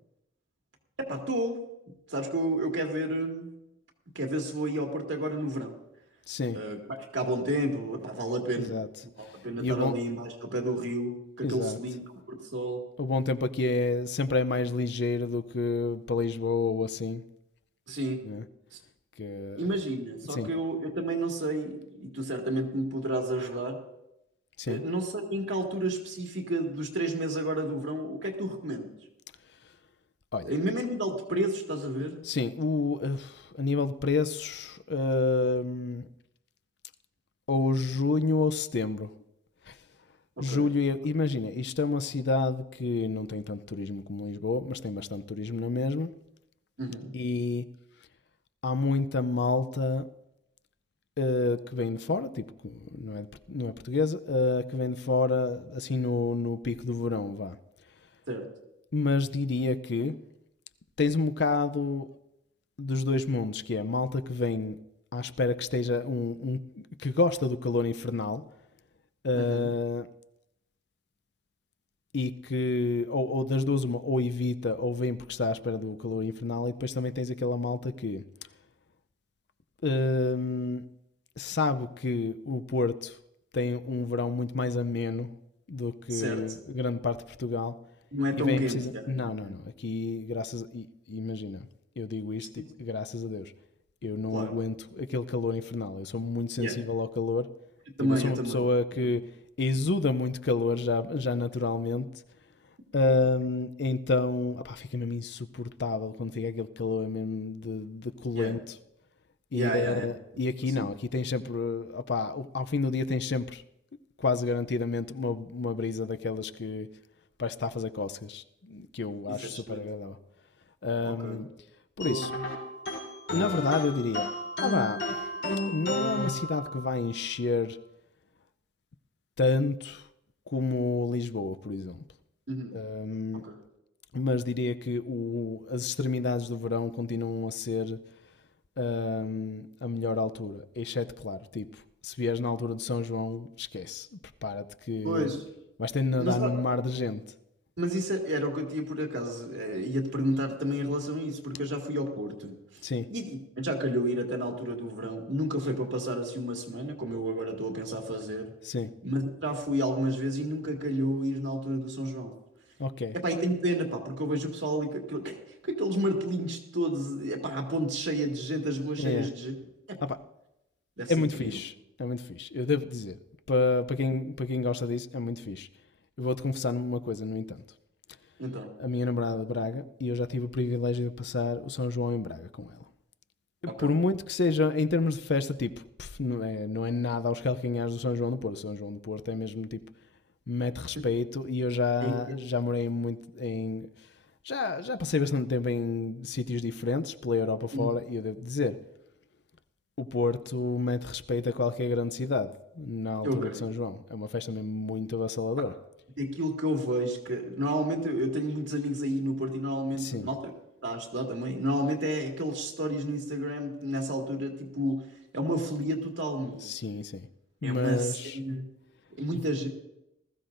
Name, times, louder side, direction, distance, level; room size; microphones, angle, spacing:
voice 1, 1.1-1.6 2.1-3.5 4.2-5.7 6.5-6.8 7.1-8.8 9.2-12.0 12.3-12.8 17.9-18.2 18.7-18.8 19.6-23.8 24.7-28.9 30.4-32.2 40.4-40.7 46.8-47.1 58.3-58.5 69.3-69.7 86.1-86.5 88.1-89.5 94.3-94.5 96.6-96.8 98.0-98.7 99.0-99.1 108.3-108.6 109.5-110.1 110.6-110.9 119.3-120.1 121.0-121.4 132.5-132.8 133.3-133.6 145.0-145.4 146.2-146.5 147.8-152.6 153.1-158.5 159.0-162.3 163.1-169.5 169.9-170.0 171.0-171.6 178.4-178.7 183.7-184.0 192.0-192.2 197.7-197.9 203.2-203.7 206.2-210.5 210.8-215.0 215.3-216.7 217.6-218.7 219.2-219.7, right 1 dB, 85° right, 2.1 m, -31 dB
voice 2, 6.3-6.6 8.6-8.9 9.6-9.9 11.4-11.8 13.0-17.2 18.2-18.4 19.2-19.7 20.3-20.5 24.6-24.8 30.3-30.5 32.2-36.1 37.5-39.1 39.7-39.8 40.4-46.1 47.1-47.6 48.6-50.1 51.2-57.6 58.9-60.1 61.0-62.1 62.8-64.8 65.1-68.4 69.2-70.1 72.1-78.2 79.8-80.8 81.4-83.2 83.5-85.3 85.7-87.7 88.4-91.7 92.0-93.5 94.0-97.5 98.0-99.2 99.6-102.1 102.9-108.8 109.5-113.6 114.2-116.9 117.4-120.2 120.8-121.5 122.0-122.3 123.3-124.3 124.6-125.3 125.6-127.8 129.4-130.0 130.5-132.0 132.7-133.4 134.1-138.0 138.8-141.7 142.0-144.1 144.4-145.4 145.8-147.2 152.8-153.1 158.6-158.9 162.8-163.2 169.0-169.3 170.0-170.2 171.1-171.7 172.0-173.2 173.5-175.7 176.2-177.6 178.8-182.8 183.8-185.7 186.0-189.8 190.5-193.9 194.4-198.8 200.0-205.7 209.9-210.3 216.6-217.3 217.6-218.4 219.3-219.5, left 3 dB, 60° left, 0.5 m, -29 dB
sound 1, 122.0-127.1, left 1 dB, 80° left, 3.3 m, -33 dB
19.5 x 14.5 x 2.6 m
head